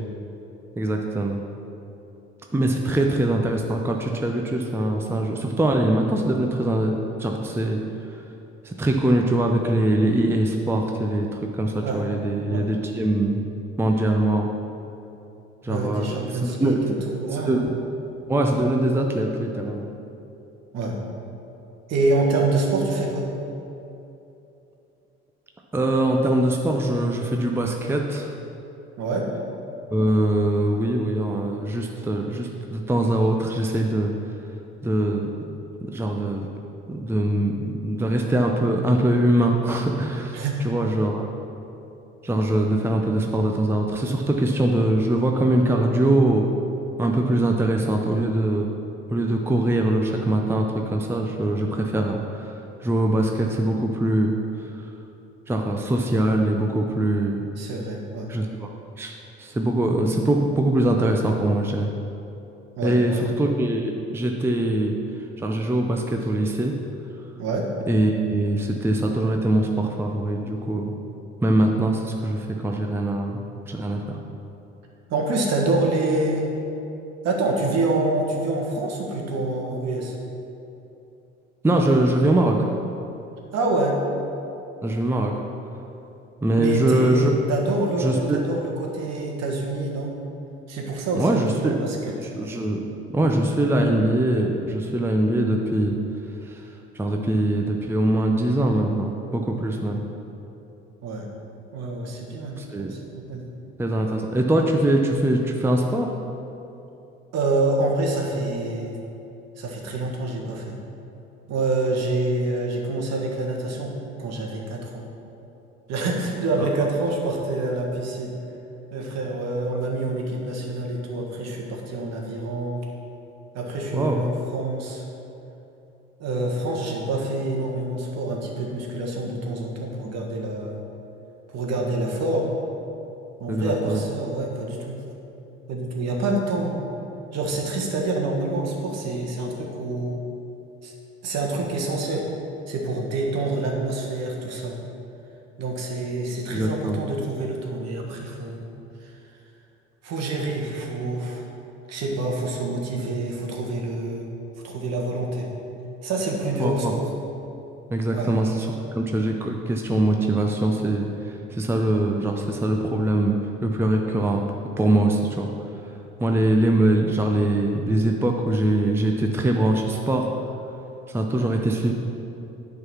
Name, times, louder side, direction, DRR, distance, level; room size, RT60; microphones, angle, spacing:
voice 1, 0.8-1.4 2.5-7.8 8.6-13.4 13.8-14.5 15.6-16.1 16.4-17.7 18.3-19.9 25.7-28.3 29.9-34.1 34.8-35.3 35.8-36.5 36.9-41.3 42.2-46.5 47.0-48.7 49.1-52.5 52.8-54.3 55.5-57.5 58.3-58.7 59.0-59.1 59.4-61.9 62.8-64.9 65.4-66.7 67.9-70.9 71.4-74.2 81.6-82.7 84.8-85.3 86.4-87.3 88.0-88.4 91.2-91.8 92.4-92.8 93.1-96.0 96.4-96.6 96.9-100.0 102.6-103.0 103.8-106.2 116.6-116.7 123.9-124.2 133.5-134.0 146.5-147.0 156.6-156.9 157.9-163.4 163.6-164.4 164.8-165.5 166.2-170.3 171.1-171.9, right 1 dB, 5° right, 2 dB, 0.7 m, -22 dB
voice 2, 15.7-17.6 20.7-20.9 21.9-23.3 29.0-29.3 40.3-40.7 57.6-58.3 62.8-63.2 67.4-67.7 75.1-76.5 77.2-80.1 83.5-84.0 86.6-90.1 90.7-92.3 101.0-101.3 101.7-102.6 102.9-103.0 103.3-103.4 107.3-109.0 109.6-110.8 111.5-113.9 114.2-115.1 115.9-118.3 118.9-122.8 123.5-125.0 126.2-130.8 131.5-132.5 133.4-135.0 135.7-136.8 137.3-140.2 140.8-140.9 141.2-142.3 142.7-144.8 145.6-148.7 149.0-149.1 150.0-151.4 151.9-154.3 154.6-155.5 156.0-157.1 158.1-158.3, right 2 dB, 55° right, 0 dB, 1.5 m, -26 dB
9.5 x 4.0 x 5.8 m, 2.9 s
hypercardioid pair, 60°, 32 cm